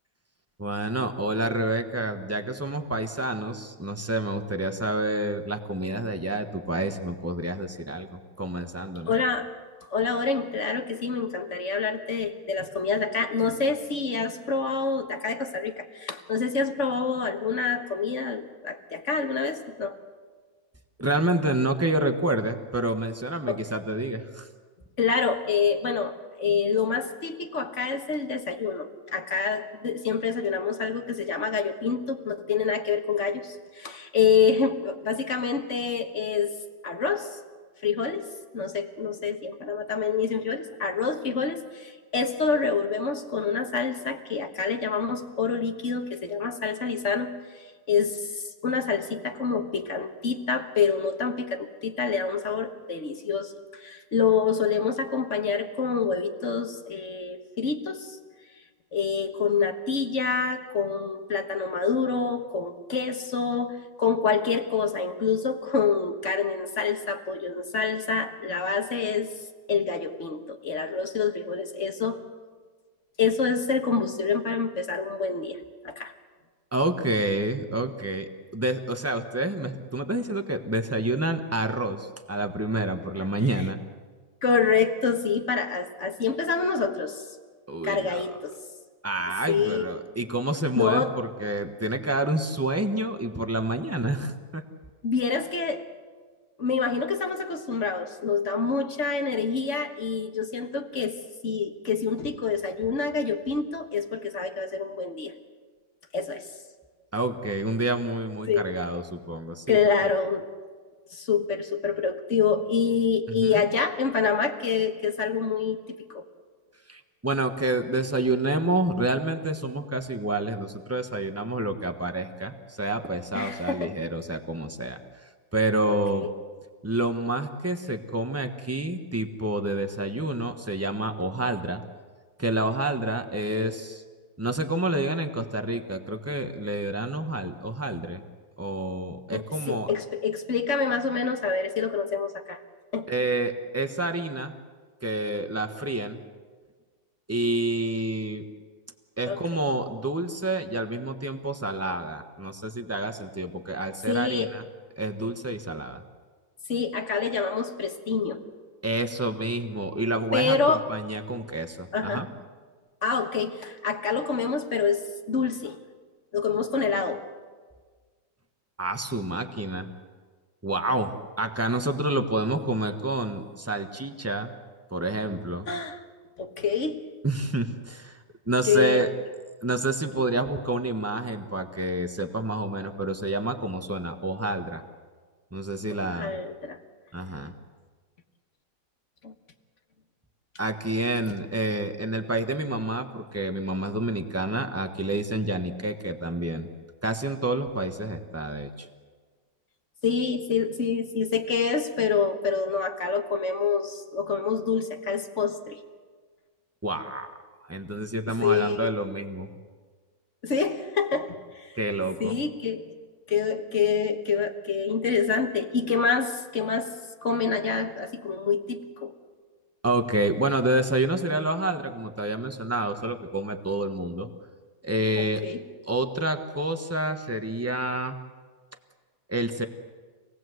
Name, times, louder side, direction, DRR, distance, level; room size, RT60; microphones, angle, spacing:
voice 1, 0.6-9.2 21.0-24.5 76.7-83.8 87.7-88.2 89.0-94.6 107.1-110.1 113.3-113.6 116.9-125.0 125.5-126.3 126.8-131.8 132.4-134.0 134.4-138.2 138.6-139.9 143.1-144.6 145.0-146.2 147.3-148.4 149.2-154.6 155.0-156.0 158.8-162.3 168.8-169.9 170.6-174.5 174.9-175.7 177.2-179.1 179.6-184.8 185.5-186.3 187.1-187.5 190.6-196.7 197.0-198.9 206.8-207.4 207.6-209.5 211.8-212.4 219.8-224.3 224.8-225.4 225.8-228.2 229.3-229.6, right 1 dB, 10° right, 6 dB, 1.0 m, -28 dB
voice 2, 9.1-9.5 9.9-20.0 23.5-23.6 25.0-36.5 36.8-37.4 37.8-38.3 38.5-47.3 47.9-58.2 58.9-69.3 69.7-72.2 73.2-76.1 84.4-87.2 87.8-88.6 89.5-89.9 90.8-91.2 95.0-95.8 96.6-101.2 101.4-105.3 106.1-106.4 108.5-108.6 109.7-110.5 111.1-116.2 123.3-123.9 126.2-126.3 139.3-142.6 142.9-143.1 149.3-149.6 154.1-154.5 156.7-158.4 160.3-160.9 161.9-162.2 163.0-165.8 166.3-167.3 172.8-172.9 175.7-176.0 176.4-177.0 178.7-179.0 186.2-186.8 189.2-189.3 200.0-205.8 208.3-208.9 210.4-211.7 212.2-212.9 213.3-216.9 217.2-219.1 225.1-225.6, left 5 dB, 45° left, 7 dB, 1.6 m, -27 dB
26.5 x 19.0 x 8.0 m, 1.5 s
omnidirectional pair, 2.0 m